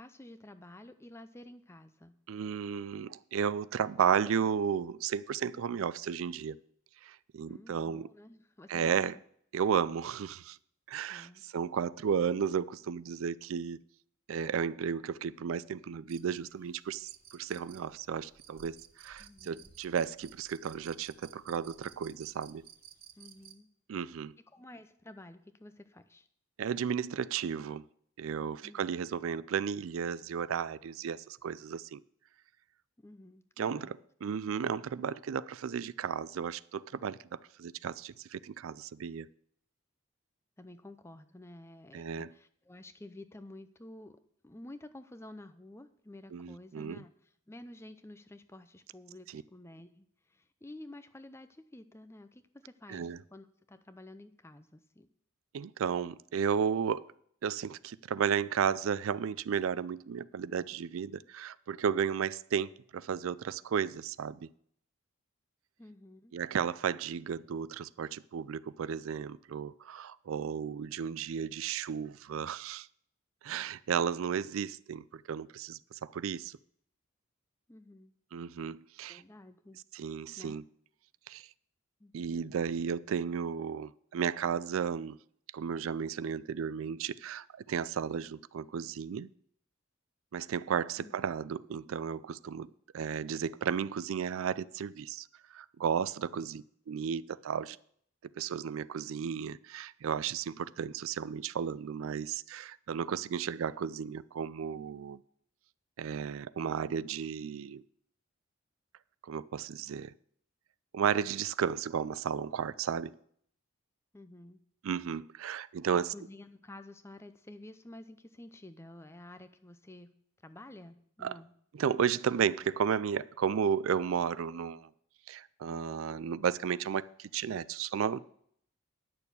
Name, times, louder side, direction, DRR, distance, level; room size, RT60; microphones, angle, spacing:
voice 1, 0.0-2.1 7.5-9.0 11.1-11.4 19.2-19.7 23.2-23.7 24.5-26.3 28.6-29.1 33.0-33.9 40.6-44.2 44.4-47.1 47.5-55.1 65.8-66.3 77.7-78.1 79.1-79.8 80.4-80.6 82.0-82.1 91.0-91.1 96.3-96.5 114.1-114.6 115.9-120.1 120.4-121.5, left 1 dB, 10° left, 11 dB, 0.5 m, -51 dB
voice 2, 2.3-6.6 7.0-8.1 8.7-9.1 9.5-10.6 10.9-13.8 14.3-22.6 23.9-24.3 26.6-27.8 28.2-32.0 33.6-37.2 37.6-39.3 41.9-42.3 46.3-47.0 49.3-49.4 52.9-53.2 55.5-57.1 57.4-64.5 66.3-72.9 73.4-76.6 78.3-79.2 79.9-80.6 81.3-81.5 82.1-85.2 85.5-89.3 90.3-97.8 98.4-105.2 106.0-107.8 109.2-110.1 110.9-113.1 114.8-116.1 121.2-121.3 121.7-124.9 125.3-128.2, right 7 dB, 75° right, 19 dB, 0.4 m, -33 dB
sound 1, 16.1-23.5, right 8 dB, 45° right, 0.9 m, -56 dB
10.0 x 6.8 x 6.9 m, 0.65 s
head